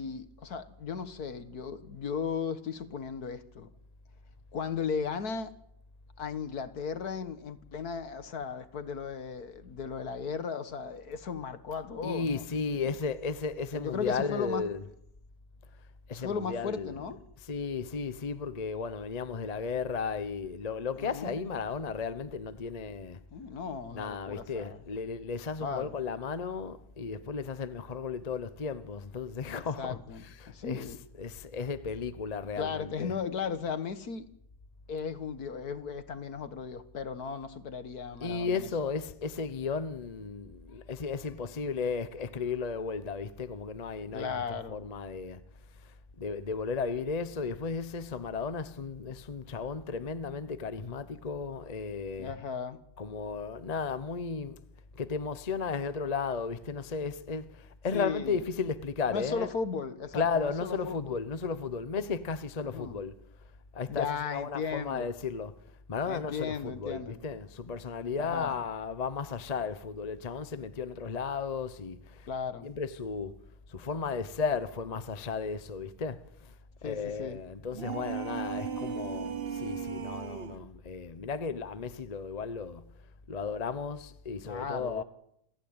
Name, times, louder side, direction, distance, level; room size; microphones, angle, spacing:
voice 1, 0.0-3.7 4.5-5.5 6.2-12.4 12.7-12.9 13.7-14.6 16.1-17.2 21.0-21.4 23.3-24.8 25.6-26.0 29.8-31.0 32.6-34.3 34.9-38.7 44.1-44.8 52.2-52.8 57.9-58.4 59.1-61.2 62.6-63.0 63.9-65.1 66.0-67.2 68.2-68.6 72.3-72.7 76.8-77.4 84.4-85.0, left 6 dB, 55° left, 1.8 m, -36 dB
voice 2, 12.0-14.8 16.1-17.0 17.5-23.2 23.9-30.0 30.2-30.9 31.2-33.1 38.2-45.4 45.8-52.3 53.0-54.6 54.9-59.5 60.1-63.2 63.7-65.5 65.9-72.3 72.6-73.4 73.7-76.5 76.8-82.9 83.3-85.0, left 5 dB, 35° left, 0.7 m, -34 dB
sound 1, 77.7-80.7, right 6 dB, 40° right, 1.1 m, -36 dB
27.5 x 14.5 x 8.9 m
omnidirectional pair, 2.0 m